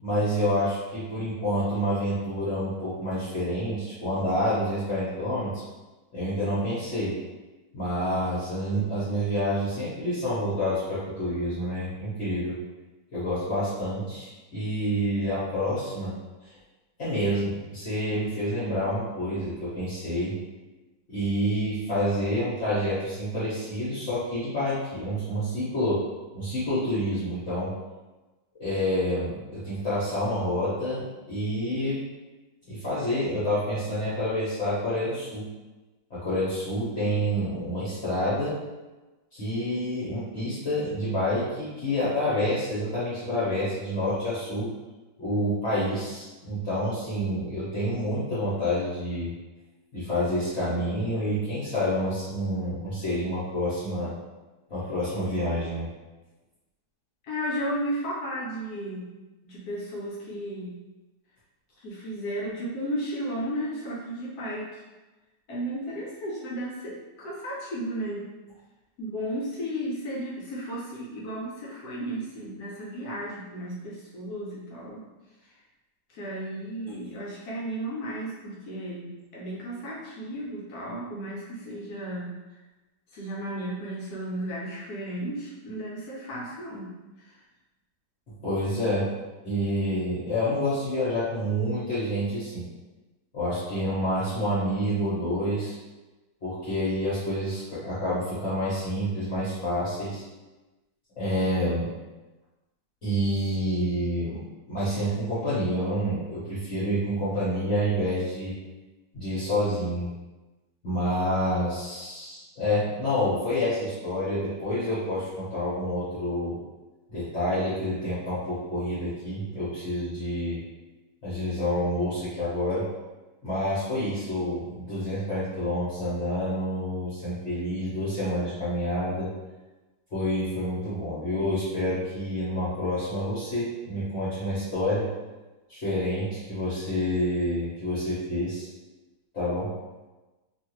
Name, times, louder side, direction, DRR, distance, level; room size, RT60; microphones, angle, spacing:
voice 1, 0.0-5.6 6.1-7.1 7.7-12.6 13.1-16.1 17.0-20.3 21.1-26.0 26.3-27.7 28.6-32.0 32.7-35.5 36.1-38.6 39.3-44.7 45.2-49.3 49.9-54.1 54.7-55.9 88.4-89.1 89.4-92.7 93.3-95.8 96.4-100.2 101.2-101.9 103.0-104.4 104.7-108.5 109.1-110.1 110.8-116.5 117.1-120.6 121.2-122.8 123.4-129.3 130.1-135.1 135.7-138.7 139.3-139.7, equal, 45° left, -12 dB, 1.1 m, -28 dB
voice 2, 57.3-59.1 59.4-60.8 61.8-64.8 65.5-68.3 69.0-75.0 76.1-82.3 83.1-86.9 87.2-87.3, equal, 70° left, -5 dB, 1.1 m, -34 dB
2.8 x 2.5 x 3.0 m, 1.2 s
omnidirectional pair, 1.9 m